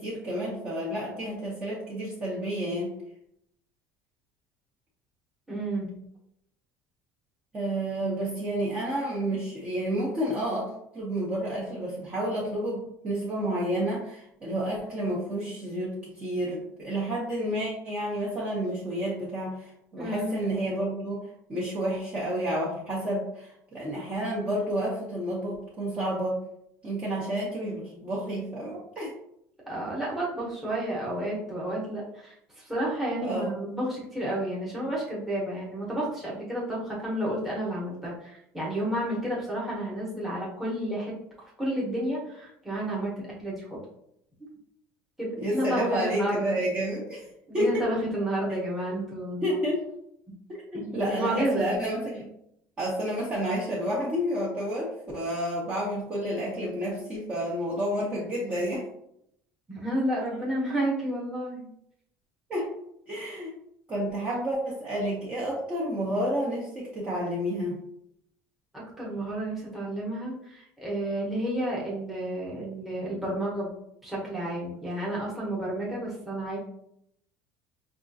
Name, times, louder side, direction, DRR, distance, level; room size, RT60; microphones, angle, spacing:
voice 1, 0.0-2.9 7.5-26.4 26.8-29.1 33.2-33.5 45.4-47.3 47.5-47.8 49.4-49.8 50.5-52.3 52.8-58.9 62.5-62.7 63.1-63.5 63.9-67.8, equal, 20° right, -6 dB, 0.7 m, -30 dB
voice 2, 5.5-5.9 20.0-20.4 29.7-41.1 41.6-43.7 45.2-46.6 47.5-49.4 50.7-51.7 59.7-61.7 68.7-73.7 74.0-76.6, right 1 dB, 5° right, -6 dB, 0.9 m, -31 dB
4.9 x 2.3 x 2.6 m, 0.76 s
cardioid pair, 175°, 6 cm